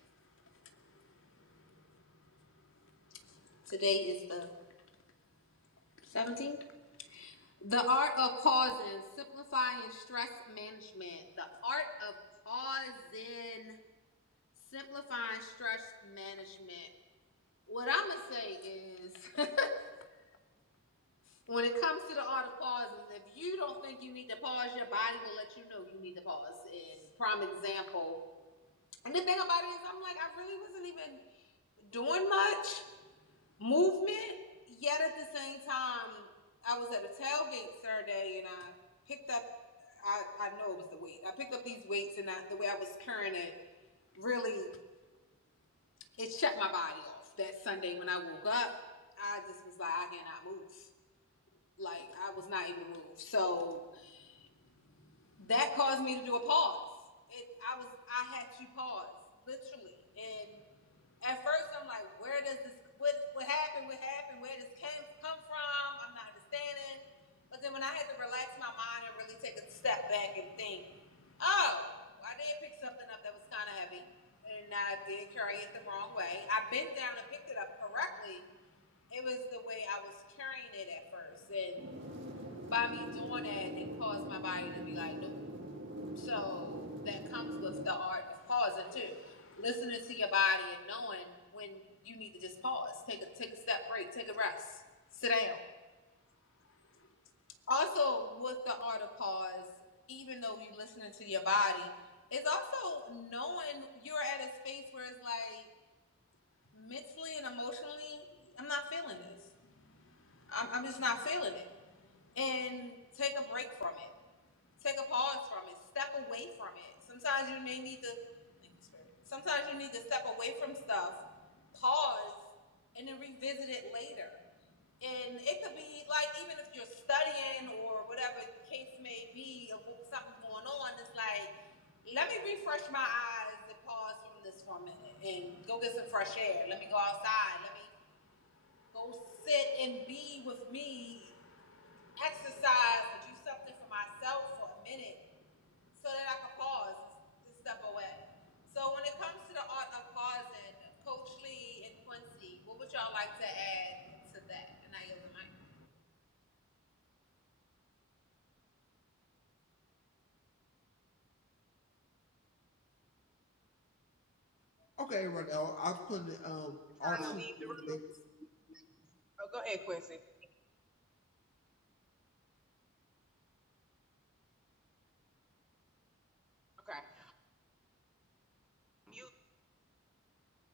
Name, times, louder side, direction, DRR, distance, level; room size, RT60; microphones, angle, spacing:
voice 1, 3.3-4.5 6.0-6.6 7.1-12.1 12.5-13.8 14.7-16.9 17.7-19.7 21.5-28.2 29.0-31.2 31.8-32.8 33.6-34.4 34.7-36.3 36.6-38.7 39.1-39.4 39.8-43.5 44.1-44.7 46.2-48.7 49.2-50.8 51.8-54.4 55.4-56.8 57.3-59.1 59.5-60.6 61.2-62.7 63.0-67.0 67.5-74.0 74.4-78.4 79.1-80.1 80.4-81.8 82.1-85.3 86.2-94.6 95.2-95.6 97.7-99.6 100.1-101.9 102.3-105.7 106.7-108.3 108.5-109.5 110.5-111.7 112.0-114.1 114.8-118.2 118.6-121.1 121.7-122.3 122.9-124.4 125.0-131.5 132.0-137.9 138.9-145.1 146.0-146.9 147.4-148.2 148.7-155.9, left 3 dB, 75° left, 6 dB, 2.4 m, -37 dB
Abashiri wind snow bars, 81.8-87.9, right 1 dB, 55° right, 7.7 m, -43 dB
voice 2, 165.0-166.7 167.0-168.0, left 2 dB, 35° left, 7 dB, 1.9 m, -39 dB
voice 3, 167.0-168.0 169.4-170.2 176.9-177.0 179.1-179.3, equal, 5° right, 8 dB, 0.8 m, -42 dB
23.5 x 20.0 x 6.7 m, 1.2 s
head